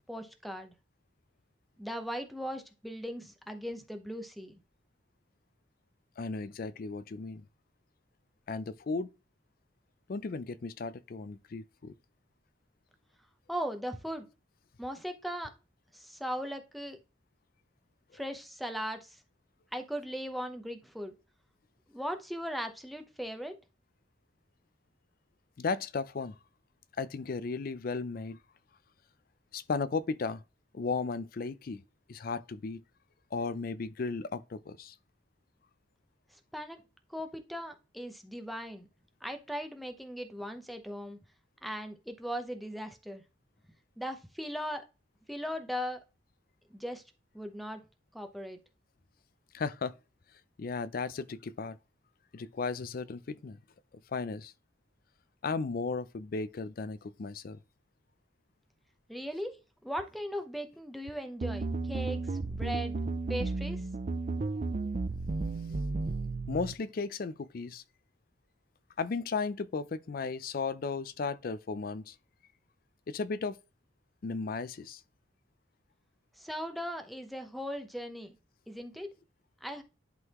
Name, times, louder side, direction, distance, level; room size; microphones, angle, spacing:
voice 1, 0.1-0.7 1.8-4.5 13.5-14.3 14.8-15.5 15.9-17.0 18.1-19.2 19.7-21.1 21.9-23.6 36.5-36.8 37.1-38.9 39.2-41.2 41.6-43.2 44.0-44.8 45.3-46.0 46.7-47.0 47.3-47.8 48.1-48.6 59.1-59.6 59.8-62.9 63.3-63.9 76.4-78.3 78.7-79.1 79.6-79.8, equal, ahead, 0.7 m, -38 dB
voice 2, 6.2-7.4 8.5-9.1 10.1-11.9 25.6-26.3 27.0-28.4 29.5-30.4 30.7-31.8 32.1-32.8 33.3-34.9 49.5-49.9 50.6-51.8 52.3-53.6 54.1-54.5 55.4-57.6 66.5-67.8 69.0-72.1 73.1-73.6 74.2-75.0, left 4 dB, 50° left, 0.4 m, -35 dB
sound 1, 61.4-66.7, right 3 dB, 40° right, 0.4 m, -33 dB
10.5 x 3.8 x 2.9 m
head